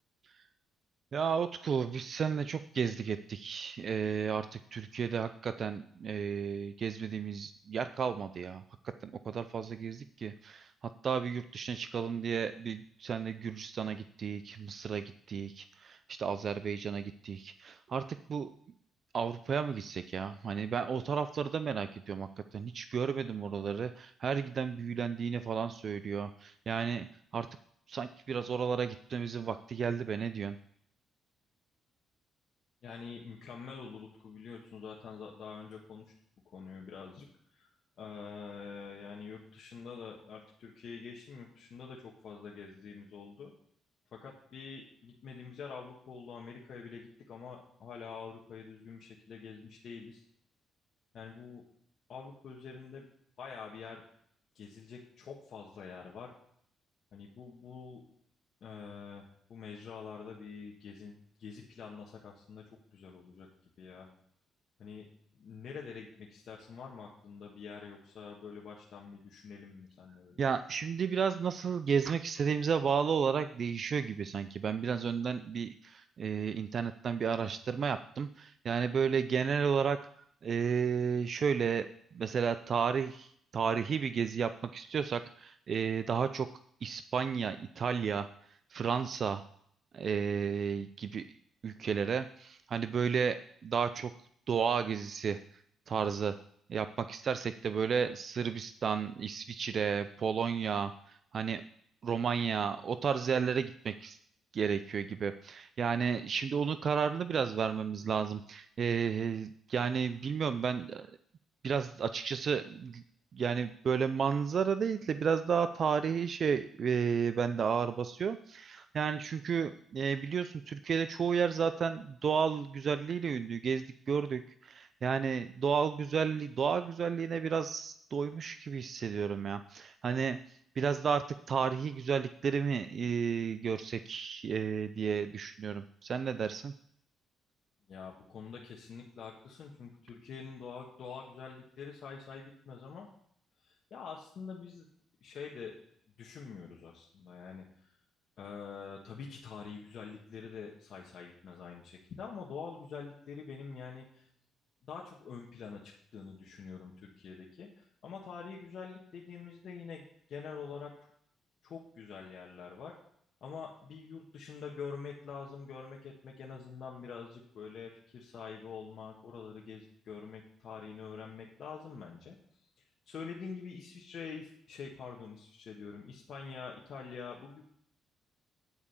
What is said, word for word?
Ya Utku, biz seninle çok gezdik ettik. Ee, artık Türkiye'de hakikaten ee, gezmediğimiz yer kalmadı ya. Hakikaten o kadar fazla gezdik ki. Hatta bir yurt dışına çıkalım diye bir seninle Gürcistan'a gittik, Mısır'a gittik, işte Azerbaycan'a gittik. Artık bu Avrupa'ya mı gitsek ya? Hani ben o tarafları da merak ediyorum hakikaten. Hiç görmedim oraları. Her giden büyülendiğini falan söylüyor. Yani artık sanki biraz oralara gitmemizin vakti geldi be, ne diyorsun? Yani mükemmel olur Utku, biliyorsun zaten za- daha önce konuştuk bu konuyu birazcık. Ee, Yani yurt dışında da artık Türkiye'ye geçtim, yurt dışında da çok fazla gezdiğimiz oldu. Fakat bir gitmediğimiz yer Avrupa oldu. Amerika'ya bile gittik ama hala Avrupa'yı düzgün bir şekilde gezmiş değiliz. Yani bu Avrupa üzerinde bayağı bir yer, gezilecek çok fazla yer var. Hani bu bu eee, bu mecralarda bir gezin gezi planlasak aslında çok güzel olacak gibi ya. Hani nerelere gitmek istersin, var mı aklında bir yer, yoksa böyle baştan bir düşünelim mi senle böyle? Ya şimdi biraz nasıl gezmek istediğimize bağlı olarak değişiyor gibi sanki. Ben biraz önden bir e, internetten bir araştırma yaptım. Yani böyle genel olarak e, şöyle mesela tarih tarihi bir gezi yapmak istiyorsak e, daha çok İspanya, İtalya, Fransa e, gibi ülkelere, hani böyle daha çok doğa gezisi tarzı yapmak istersek de böyle Sırbistan, İsviçre, Polonya, hani Romanya, o tarz yerlere gitmek gerekiyor gibi. Yani şimdi onun kararını biraz vermemiz lazım. Ee, Yani bilmiyorum, ben biraz açıkçası yani böyle manzara değil de biraz daha tarihi şey e, bende ağır basıyor. Yani çünkü e, biliyorsun Türkiye'de çoğu yer zaten doğal güzelliğiyle ünlü. Gezdik, gördük. Yani doğal güzelliği, doğa güzelliğine biraz doymuş gibi hissediyorum ya. Hani biraz da artık tarihi güzellikleri mi e, görsek e, diye düşünüyorum. Sen ne dersin? Ya bu konuda kesinlikle haklısın, çünkü Türkiye'nin doğa, doğa güzellikleri say say bitmez ama ya aslında biz şey de düşünmüyoruz aslında yani. Ee, tabii ki tarihi güzellikleri de say say bitmez aynı şekilde, ama doğal güzellikleri benim yani daha çok ön plana çıktığını düşünüyorum Türkiye'deki. Ama tarihi güzellik dediğimizde yine genel olarak çok, çok güzel yerler var. Ama bir yurt dışında görmek lazım, görmek etmek, en azından birazcık böyle fikir sahibi olmak, oraları gezip görmek, tarihini öğrenmek lazım bence. Söylediğin gibi İsviçre, şey pardon İsviçre diyorum, İspanya, İtalya, bu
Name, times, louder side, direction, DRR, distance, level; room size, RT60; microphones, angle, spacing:
voice 1, 1.1-10.7 11.0-18.5 19.1-27.1 27.3-27.5 27.9-30.6 70.4-80.0 80.4-81.9 82.1-86.5 86.8-88.3 88.7-89.4 89.9-91.2 91.6-93.4 93.6-94.1 94.5-95.4 95.9-96.4 96.7-101.6 102.0-104.2 104.5-111.1 111.6-113.0 113.3-136.7, right 6 dB, 50° right, 11 dB, 0.4 m, -32 dB
voice 2, 32.8-36.0 36.5-37.3 37.5-37.7 38.0-43.5 44.1-50.2 51.1-51.6 52.1-53.1 53.4-54.0 54.5-56.3 57.1-58.0 58.6-62.6 62.9-63.5 63.8-64.1 64.8-65.0 65.4-70.4 137.9-143.1 143.6-144.9 145.2-145.7 146.2-147.9 148.4-154.3 154.9-160.9 161.6-163.0 163.4-172.4 173.1-177.6, left 5 dB, 60° left, -2 dB, 1.4 m, -46 dB
9.7 x 4.9 x 7.0 m, 0.66 s
cardioid pair, 90°, 0 cm